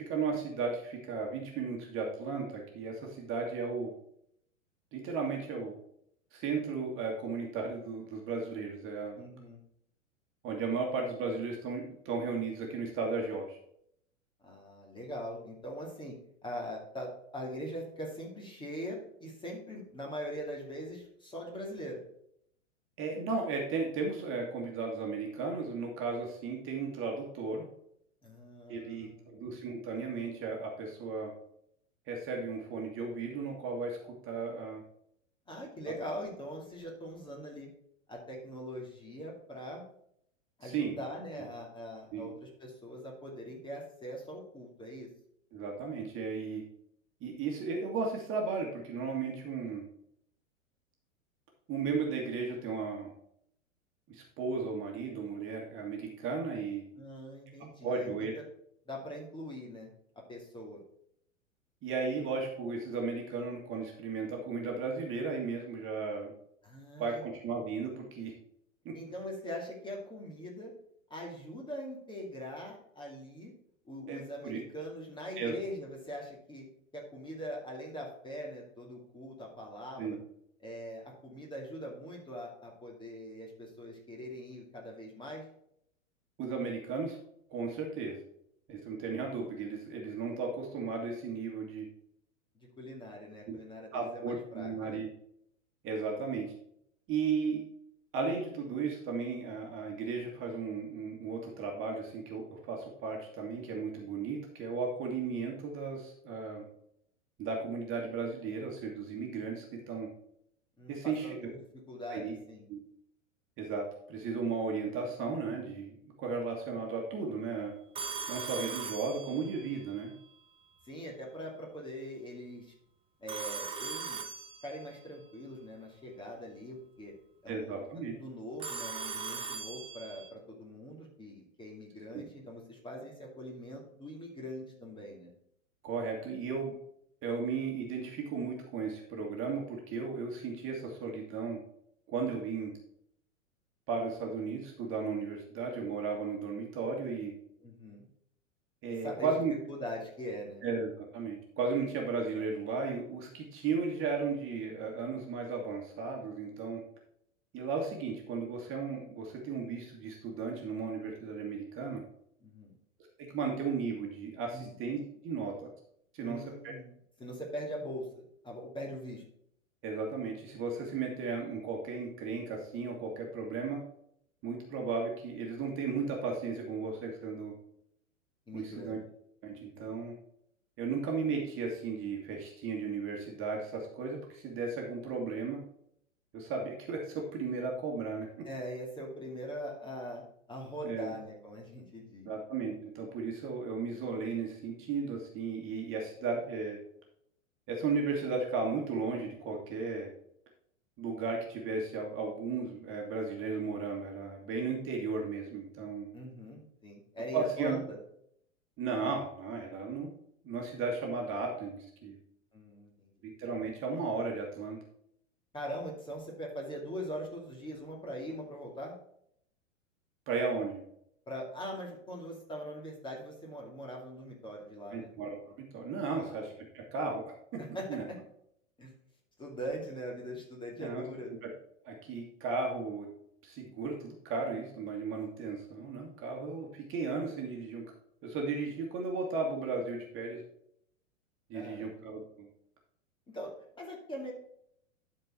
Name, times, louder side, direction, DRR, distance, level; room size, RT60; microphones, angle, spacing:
voice 1, 0.0-3.9 4.9-5.8 6.3-9.2 10.4-13.6 23.0-27.7 28.7-31.3 32.1-34.8 40.6-41.0 41.4-41.5 42.1-42.3 45.5-46.6 47.2-49.8 51.7-53.1 54.1-56.9 57.8-58.3 61.8-66.3 67.0-68.3 68.8-68.9 74.1-74.6 75.4-75.6 80.0-80.2 86.4-87.2 87.5-88.2 88.7-91.9 93.5-93.6 93.9-95.1 95.8-96.5 97.1-97.6 98.1-106.7 107.4-110.1 110.9-111.5 112.1-112.3 112.7-112.8 113.6-117.7 118.3-120.1 127.5-128.1 132.1-132.2 135.8-136.7 137.2-141.6 142.1-142.7 143.9-147.3 148.8-149.5 150.6-156.8 157.5-162.0 163.2-165.7 166.1-166.4 169.8-173.8 174.4-177.5 178.5-179.0 179.4-180.1 180.8-185.6 186.3-188.4 190.8-191.2 192.3-196.8 197.7-200.1 201.0-206.1 207.3-207.8 208.8-210.1 210.4-212.2 213.2-214.8 220.3-220.8 224.9-227.2 227.5-227.6 227.9-228.0 230.8-231.0 231.4-231.5 231.8-233.1 233.4-237.8 238.2-240.4 241.5-242.5, right 4 dB, 30° right, 0 dB, 2.0 m, -35 dB
voice 2, 9.2-9.6 14.4-16.1 16.4-22.0 28.2-29.4 35.5-37.7 38.1-39.8 40.6-45.1 57.0-58.1 58.3-58.4 58.9-59.9 60.3-60.8 66.6-67.2 68.9-70.7 71.1-73.5 73.9-76.7 76.9-80.2 80.6-85.4 92.5-95.0 110.8-111.6 111.9-112.6 120.9-122.7 123.2-124.2 124.6-127.1 127.4-127.8 128.1-135.3 147.6-148.1 149.0-149.3 149.7-150.6 162.4-162.7 164.5-164.7 166.2-166.9 167.2-169.2 178.5-179.0 179.7-179.9 188.4-192.3 206.1-208.0 212.5-213.3 215.5-218.9 221.3-225.1 226.1-226.5 227.6-228.2 228.8-228.9 229.4-231.3 241.5-242.1 243.3-244.3, equal, 10° left, -1 dB, 2.5 m, -42 dB
Telephone, 117.9-119.7 123.3-125.0 128.6-130.3, right 5 dB, 15° right, 0.8 m, -39 dB
11.5 x 4.7 x 4.4 m, 0.69 s
figure-of-eight pair, 105°, 40 cm